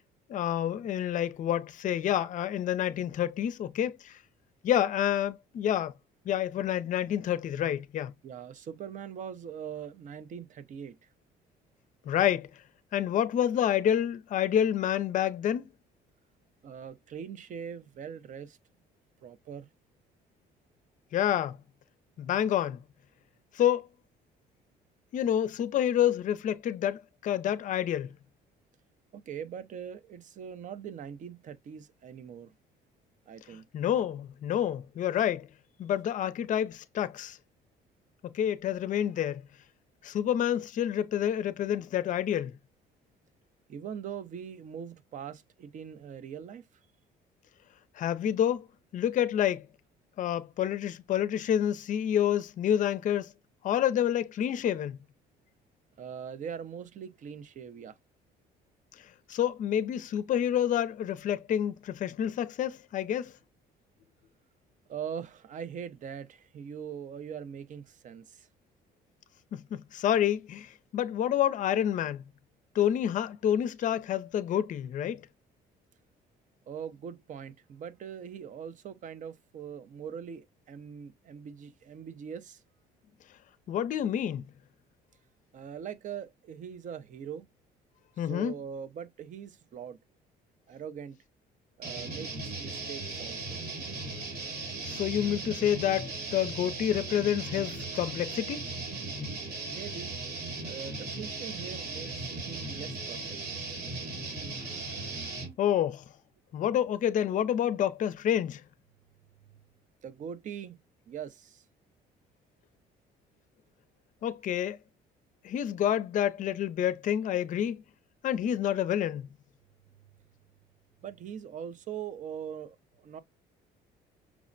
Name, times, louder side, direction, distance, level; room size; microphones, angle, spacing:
voice 1, 0.3-4.2 4.6-5.9 6.3-8.1 12.1-12.5 12.9-15.7 21.1-21.6 22.2-22.8 23.5-23.9 25.1-28.1 33.7-35.5 35.8-37.4 38.3-39.5 40.0-42.5 48.0-48.7 48.9-49.6 50.2-53.3 53.6-55.0 59.3-63.3 69.5-72.2 72.7-75.2 83.7-84.4 88.2-88.6 94.8-98.8 105.6-106.0 106.5-108.6 114.2-114.8 115.4-117.8 118.2-119.3, left 10 dB, 50° left, 0.5 m, -28 dB
voice 2, 8.2-11.1 16.6-18.6 19.2-19.7 29.1-32.5 33.3-33.6 43.7-46.7 56.0-58.0 64.9-68.5 76.7-82.6 85.5-87.5 88.2-90.0 90.7-91.2 91.8-93.6 99.7-100.2 100.6-103.4 110.0-111.6 121.0-123.2, right 8 dB, 50° right, 0.5 m, -42 dB
sound 1, 91.8-105.5, right 3 dB, 70° right, 1.7 m, -37 dB
6.0 x 2.1 x 2.4 m
cardioid pair, 110°, 17 cm